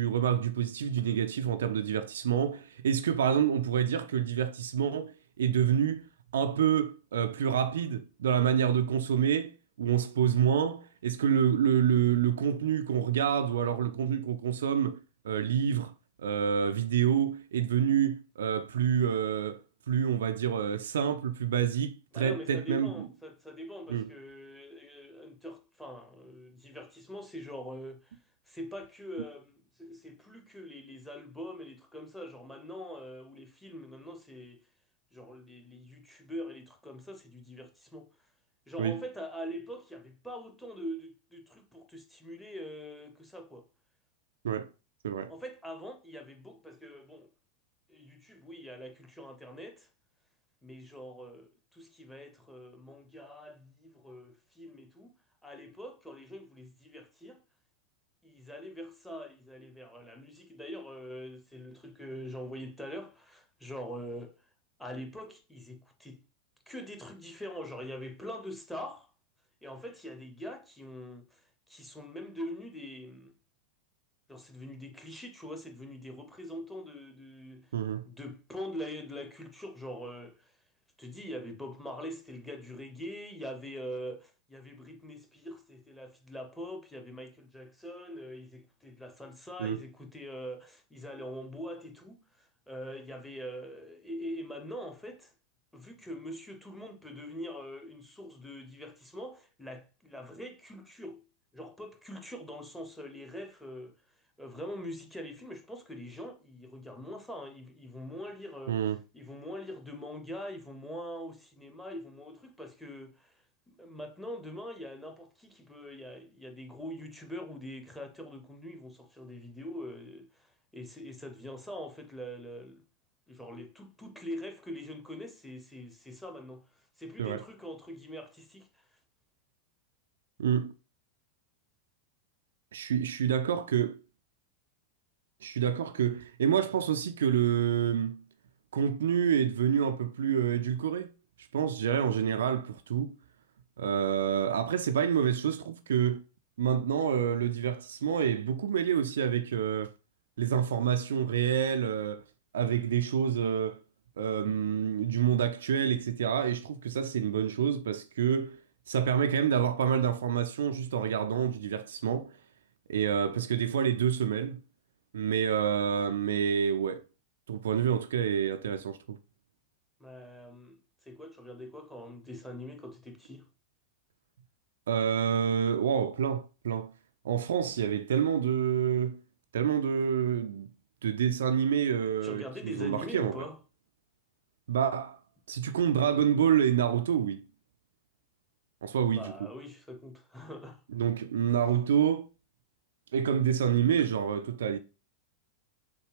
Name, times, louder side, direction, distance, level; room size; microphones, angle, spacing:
voice 1, 0.0-6.1 6.3-15.0 15.2-15.9 16.2-19.6 19.9-23.1 23.9-24.1 38.8-39.0 44.4-44.7 45.0-45.3 77.7-78.1 89.6-89.8 108.7-109.0 127.2-127.4 130.4-130.7 132.7-134.0 135.4-138.2 138.7-141.1 141.5-143.1 143.8-146.2 146.6-149.9 150.4-152.2 152.5-153.8 154.2-158.6 158.9-162.3 162.9-164.6 165.1-167.0 167.5-169.2 174.9-176.9 177.2-179.2 179.5-180.7 181.0-183.5 184.7-185.2 185.5-187.5 188.8-189.3 190.9-192.3 193.1-194.8, right 8 dB, 65° right, 0.3 m, -28 dB
voice 2, 22.1-28.2 28.5-34.6 35.1-38.1 38.7-43.6 45.3-47.3 47.9-49.9 50.6-55.1 55.4-57.4 58.2-64.4 64.8-66.2 66.7-69.1 69.6-73.3 74.3-77.7 78.0-80.5 81.0-95.3 95.7-101.2 101.5-104.0 104.4-108.8 109.1-113.3 113.8-122.8 123.3-126.6 127.0-128.8 170.0-173.5 182.2-183.6 189.1-190.8, equal, 5° left, 0.9 m, -43 dB
6.5 x 2.3 x 3.3 m
figure-of-eight pair, 90°, 0 cm